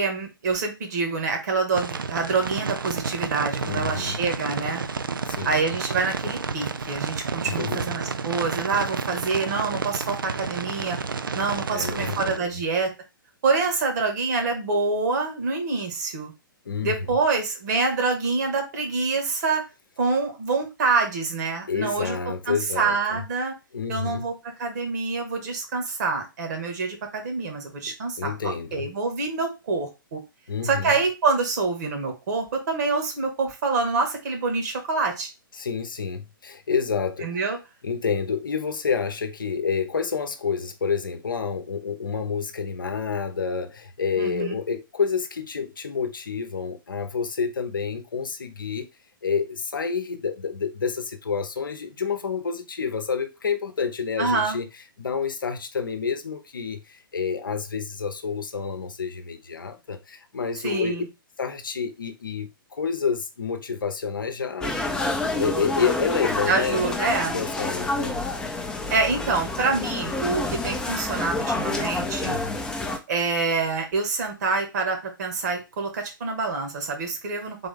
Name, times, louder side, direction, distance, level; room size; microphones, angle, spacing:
voice 1, 0.0-4.8 5.4-11.0 11.3-12.9 13.4-16.3 16.8-19.6 20.0-22.2 22.5-23.5 23.9-24.3 24.6-30.2 30.6-35.3 37.2-37.6 44.2-44.6 54.2-54.6 60.6-61.1 66.5-67.4 68.9-72.4 73.1-77.6, right 4 dB, 50° right, 1.7 m, -26 dB
sound 1, 1.7-12.4, right 5 dB, 70° right, 0.5 m, -31 dB
voice 2, 3.6-4.2 5.2-5.7 7.4-7.8 8.3-8.4 11.7-12.5 16.7-17.2 21.7-23.2 23.7-24.3 27.9-28.9 30.5-31.0 35.5-37.3 37.8-48.9 49.2-54.7 55.0-61.0 61.4-64.8 65.4-66.9 67.3-68.2 72.2-72.6, left 5 dB, 70° left, 0.8 m, -29 dB
sound 2, 64.6-73.0, left 2 dB, 5° left, 0.6 m, -28 dB
3.9 x 3.5 x 3.5 m
figure-of-eight pair, 115°, 12 cm